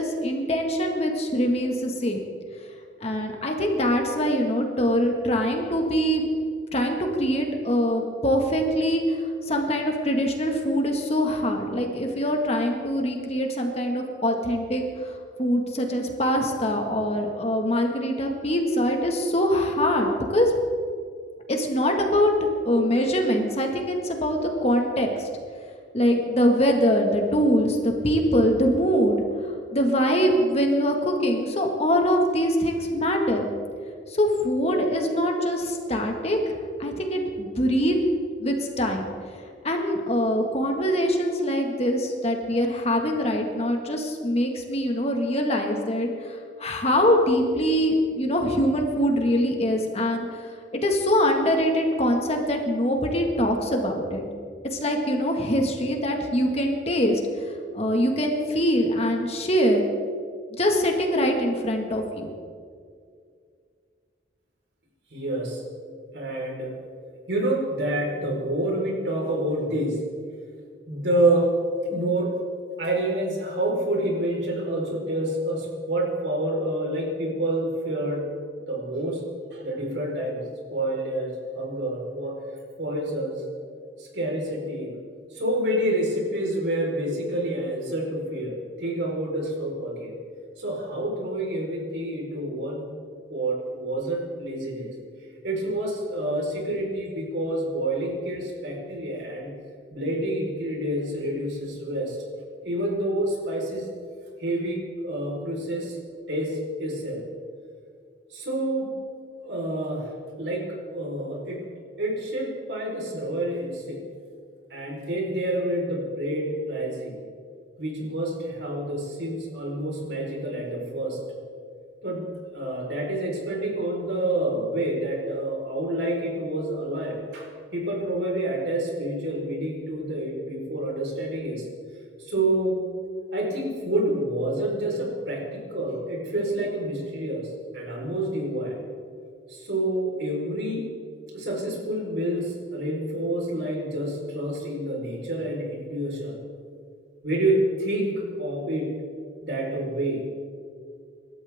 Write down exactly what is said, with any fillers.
this intention which remains the same. And I think that's why, you know, tur- trying to be trying to create a perfectly some kind of traditional food is so hard. Like if you're trying to recreate some kind of authentic food such as pasta or uh, margarita pizza, it is so hard because it's not about uh, measurements. I think it's about the context, like the weather, the tools, the people, the mood, the vibe when you are cooking. So all of these things matter. So food is not just static. I think it breathes with time. And uh, conversations like this that we are having right now, it just makes me, you know, realize that how deeply, you know, human food really is. And it is so underrated concept that nobody talks about it. It's like, you know, history that you can taste, uh, you can feel and share, just sitting right in front of you. Yes, and you know that the more we talk about this, the more I realize how food invention also tells us what our uh, like people feared the most. The different times, spoilers, hunger, po- poisons, scarcity. So many recipes were basically answer to fear. Think about the soup again. So how throwing everything into one pot wasn't laziness. It was uh, security because boiling kills bacteria and blending ingredients reduces waste. Even though spices heavy uh, process taste itself. So, uh, like uh, it it shaped by the survival instinct, and then there were the bread rising, which must have the seems almost magical at the first. So uh, that is expanding on the way that uh, out like it was alive. People probably attach spiritual meaning to the it before understanding it. So I think food wasn't just a practical; it feels like a mysterious and almost divine. So every successful meals reinforce like just trust in the nature and intuition. When you think of it that way,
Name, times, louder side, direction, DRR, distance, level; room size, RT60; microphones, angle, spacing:
voice 1, 0.0-2.2 3.0-6.2 6.7-9.2 9.5-20.5 21.5-25.3 25.9-29.2 29.7-33.5 34.1-36.4 36.8-38.0 38.4-39.1 39.6-46.1 46.6-54.2 54.7-57.2 57.7-59.8 60.6-62.3, equal, 35° left, 2 dB, 1.8 m, -23 dB
voice 2, 65.1-65.6 66.1-66.7 67.3-70.0 70.9-71.5 71.8-72.3 72.8-78.2 78.7-79.2 79.5-80.4 80.7-82.4 82.8-83.4 84.0-85.0 85.3-90.1 90.6-92.9 93.3-94.9 95.4-99.5 99.9-102.2 102.6-103.9 104.4-106.0 106.3-107.2 108.3-108.9 109.4-111.6 112.0-114.0 114.7-117.1 117.8-121.2 122.0-127.5 127.7-131.6 132.2-132.8 133.3-138.8 139.5-140.9 141.3-146.4 147.2-148.9 149.4-150.3, right 1 dB, 75° right, -2 dB, 4.5 m, -28 dB
26.0 x 13.0 x 3.6 m, 2.2 s
head